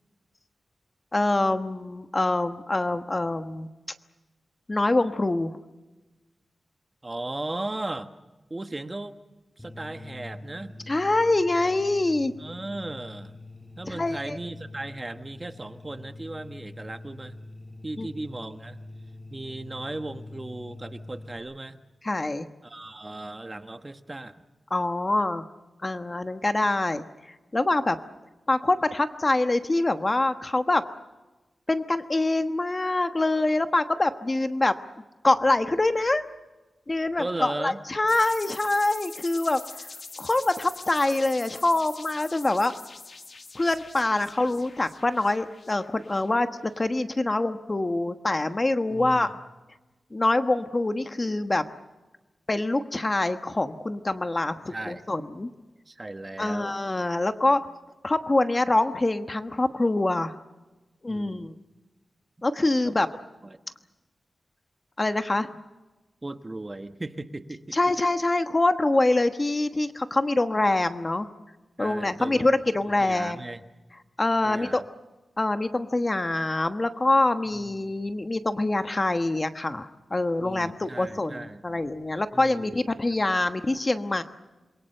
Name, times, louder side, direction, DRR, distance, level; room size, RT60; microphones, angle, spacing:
voice 1, 1.1-3.7 4.7-5.6 10.9-12.3 13.9-14.4 18.0-18.1 22.0-22.5 24.7-25.4 25.8-27.0 27.5-28.0 28.5-30.8 31.7-34.7 35.2-36.2 36.9-39.6 40.2-42.7 43.5-46.5 46.8-49.3 50.1-51.6 52.5-55.5 56.4-57.6 58.0-60.3 61.0-61.6 62.4-63.1 65.0-65.5 67.7-71.3 71.8-73.4 74.2-74.9 75.4-84.2, left 2 dB, 30° left, 8 dB, 1.2 m, -25 dB
voice 2, 7.0-8.1 8.5-9.2 9.6-10.7 12.4-13.4 13.8-17.4 17.8-18.8 19.3-21.8 22.6-24.4 37.2-37.8 48.9-49.3 54.7-55.0 55.9-56.7 61.1-61.5 62.7-62.9 63.4-63.6 66.2-67.8 71.8-72.5 73.0-73.6 74.4-74.8 77.5-77.8 80.4-81.6 82.3-82.7, right 2 dB, 25° right, 8 dB, 1.1 m, -36 dB
sound 1, 9.6-21.4, left 2 dB, 10° left, 5.8 m, -44 dB
sound 2, 38.1-46.6, left 4 dB, 55° left, 1.7 m, -44 dB
27.5 x 22.5 x 6.7 m, 1.1 s
wide cardioid pair, 100°, 0 cm